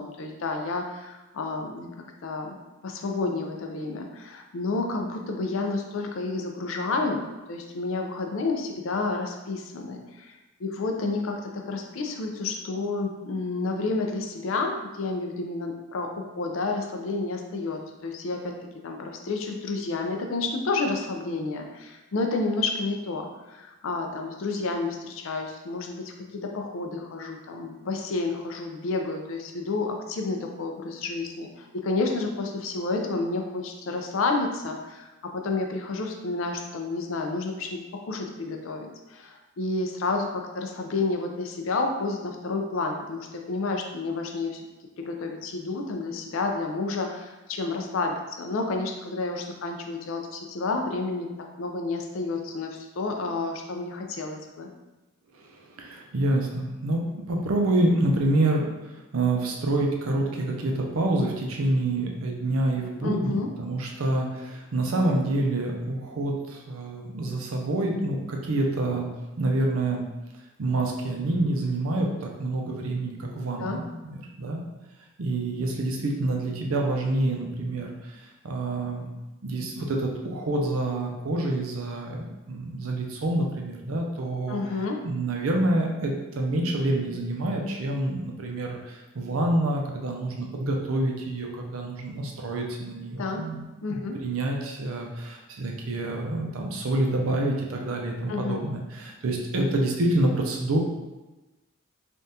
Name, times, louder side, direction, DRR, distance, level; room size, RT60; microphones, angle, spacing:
voice 1, 0.0-1.9 2.2-2.6 2.8-10.3 10.6-18.6 18.8-44.6 44.9-54.7 63.0-63.5 73.6-73.8 84.5-85.0 93.2-93.5 93.8-94.2 98.3-98.6, left 3 dB, 65° left, 3 dB, 0.4 m, -30 dB
voice 2, 55.3-69.1 69.4-70.0 70.6-74.6 75.2-79.1 79.4-84.6 85.0-93.6 93.9-100.8, right 2 dB, 75° right, 1 dB, 0.5 m, -27 dB
3.4 x 2.4 x 2.7 m, 1.1 s
head